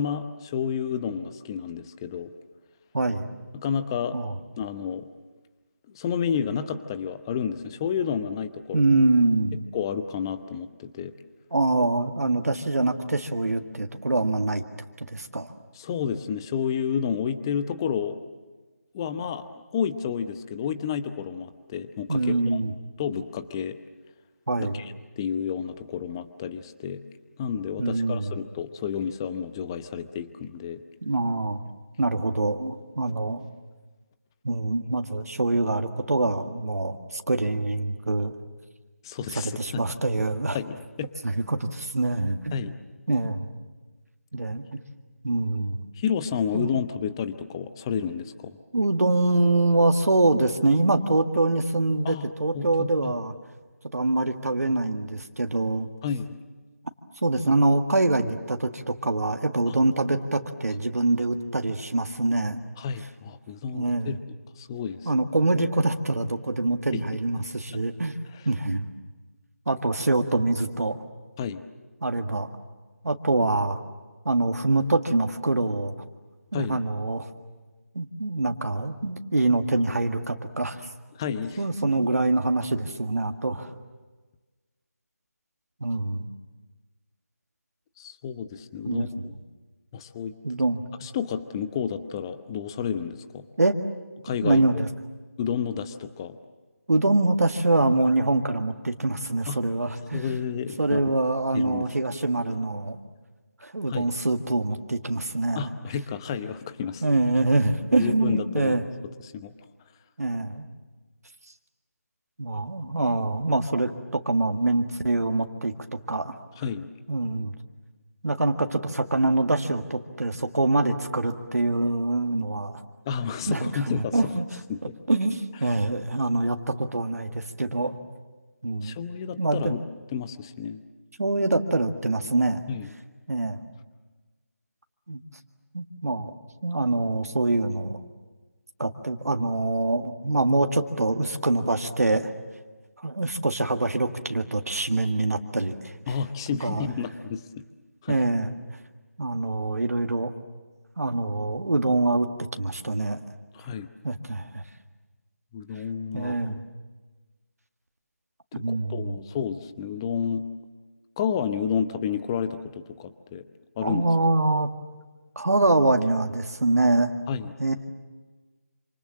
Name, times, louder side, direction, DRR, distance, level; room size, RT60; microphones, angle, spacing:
voice 1, 0.0-2.3 3.5-4.2 4.6-5.1 5.9-8.8 9.7-11.1 15.8-18.2 18.9-19.4 19.7-22.6 23.0-23.8 24.7-27.0 27.4-30.8 39.0-39.8 40.5-41.1 42.5-42.7 46.0-48.6 52.0-52.2 52.5-53.1 56.0-56.4 59.7-59.8 62.8-64.2 64.6-65.1 66.9-67.0 68.3-68.4 71.4-71.6 76.5-76.8 81.2-81.6 88.0-89.3 89.9-90.3 91.0-93.4 94.2-94.7 95.4-96.4 99.5-99.6 100.1-101.2 101.5-101.9 103.9-104.1 105.5-107.0 108.0-108.8 109.2-109.5 116.6-116.9 123.1-124.2 124.7-124.9 128.8-129.8 130.1-130.8 132.7-132.9 146.1-147.4 148.0-148.2 153.5-153.9 155.5-156.6 158.5-160.5 161.2-163.4 163.8-164.1 167.3-167.5, left 7 dB, 15° left, 11 dB, 0.9 m, -30 dB
voice 2, 2.9-3.3 4.1-4.3 8.7-9.6 11.5-14.6 15.1-15.5 22.1-22.7 24.5-24.8 27.8-28.3 31.0-31.6 32.0-33.4 34.4-38.4 39.4-40.6 41.2-42.6 43.1-43.5 44.3-44.6 45.2-45.9 46.5-46.7 48.7-53.3 53.9-55.9 57.2-62.6 63.7-64.2 65.1-68.2 68.5-68.9 69.7-71.0 72.0-72.5 73.0-73.8 74.3-75.9 76.5-77.3 78.0-80.8 81.6-83.7 85.8-86.3 88.8-89.3 90.4-90.8 93.6-93.8 94.3-94.9 96.9-100.3 100.8-103.0 103.6-105.7 107.0-108.8 110.2-110.7 112.4-115.7 116.1-116.4 117.1-117.6 118.2-122.8 123.5-124.4 125.1-128.0 128.6-128.9 129.4-129.7 131.2-132.6 133.3-133.7 135.1-135.2 135.7-136.3 136.6-138.0 138.8-142.3 143.0-146.1 146.6-146.9 148.1-148.5 149.2-150.3 151.0-152.3 152.6-153.2 154.0-154.6 156.1-156.6 158.6-159.2 163.8-164.7 165.4-167.1 167.6-167.7, right 2 dB, 75° right, 5 dB, 1.9 m, -24 dB
28.0 x 27.0 x 7.6 m, 1.3 s
figure-of-eight pair, 165°, 8 cm